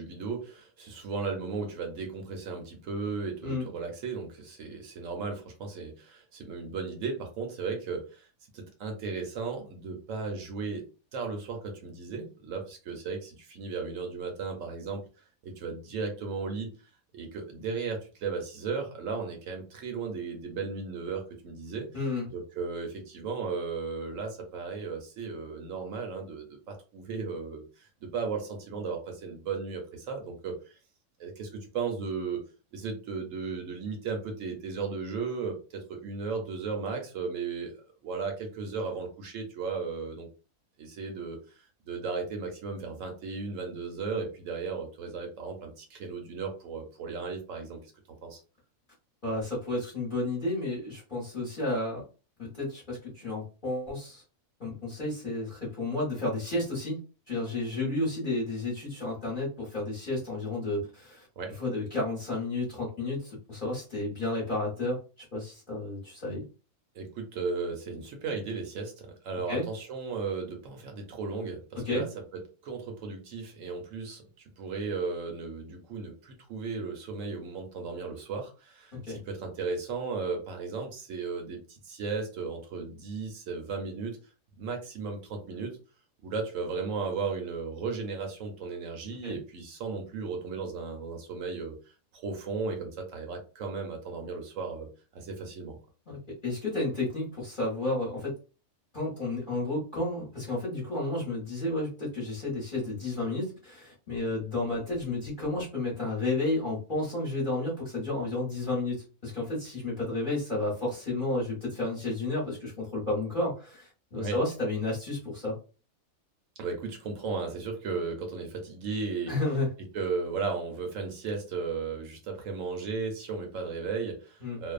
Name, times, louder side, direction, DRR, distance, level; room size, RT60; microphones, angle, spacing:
voice 1, 0.0-8.3 8.5-10.8 11.1-15.0 15.4-16.7 17.1-30.8 31.2-32.4 32.7-40.3 40.8-47.8 48.2-48.4 61.4-61.6 66.9-72.1 72.6-74.2 74.6-84.2 84.6-85.8 86.2-91.8 92.1-95.8 114.2-114.4 116.6-119.3 119.9-124.7, right 4 dB, 70° right, 3 dB, 0.9 m, -35 dB
voice 2, 21.9-22.3 49.2-52.0 52.4-54.2 54.6-57.0 57.3-61.3 61.6-65.0 65.3-66.4 69.5-69.6 71.8-72.0 78.9-79.2 89.2-89.4 96.1-98.3 98.9-115.6 119.3-119.7 124.4-124.6, left 2 dB, 40° left, -5 dB, 0.9 m, -32 dB
2.5 x 2.1 x 2.4 m, 0.34 s
omnidirectional pair, 1.5 m